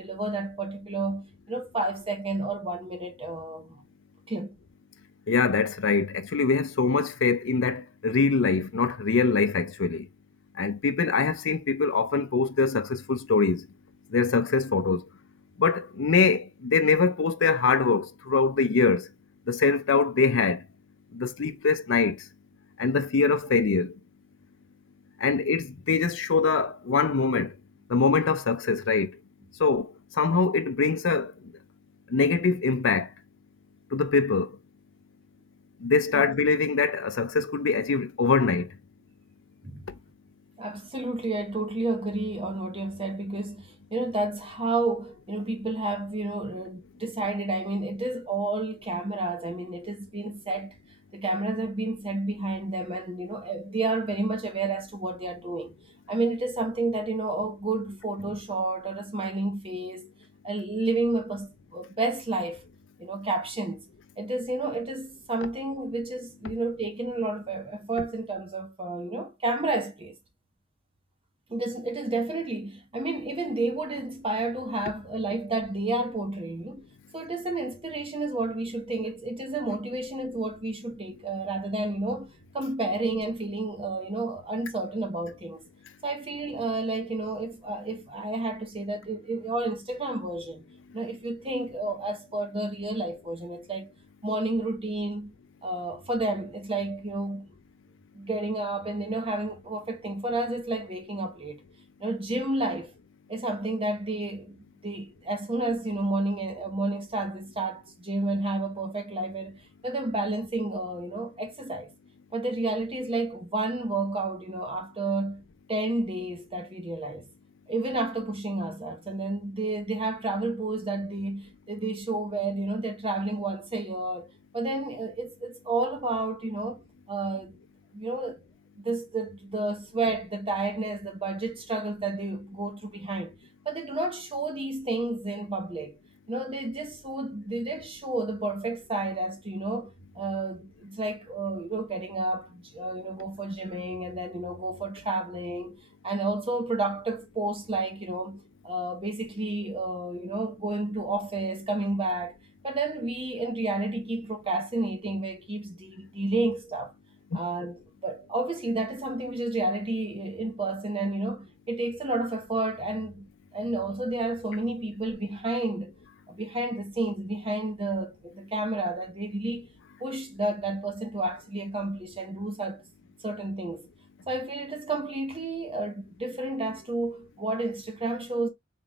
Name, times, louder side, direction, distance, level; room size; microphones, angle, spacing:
voice 1, 0.0-3.8 4.3-4.6 36.1-36.3 39.6-39.8 40.6-50.7 51.1-55.7 56.1-60.1 60.4-62.6 63.0-63.8 64.2-70.2 71.5-76.8 77.1-85.6 86.0-90.6 90.9-93.9 94.2-95.3 95.6-97.5 98.1-101.6 102.0-102.9 103.3-111.9 112.3-115.4 115.7-117.3 117.7-126.8 127.1-127.6 127.9-128.5 128.7-133.3 133.6-136.0 136.3-145.8 146.0-152.4 152.6-156.9 157.3-163.3 163.5-165.9 166.3-169.7 170.0-172.8 173.2-173.9 174.3-178.5, right 2 dB, 30° right, 1.1 m, -31 dB
voice 2, 5.3-10.1 10.6-13.7 14.1-15.1 15.6-19.1 19.5-20.6 21.1-22.2 22.8-23.9 25.2-27.5 27.9-29.2 29.6-31.3 32.1-33.1 33.9-34.6 35.8-38.7, left 4 dB, 65° left, 0.5 m, -23 dB
4.0 x 3.4 x 2.4 m
head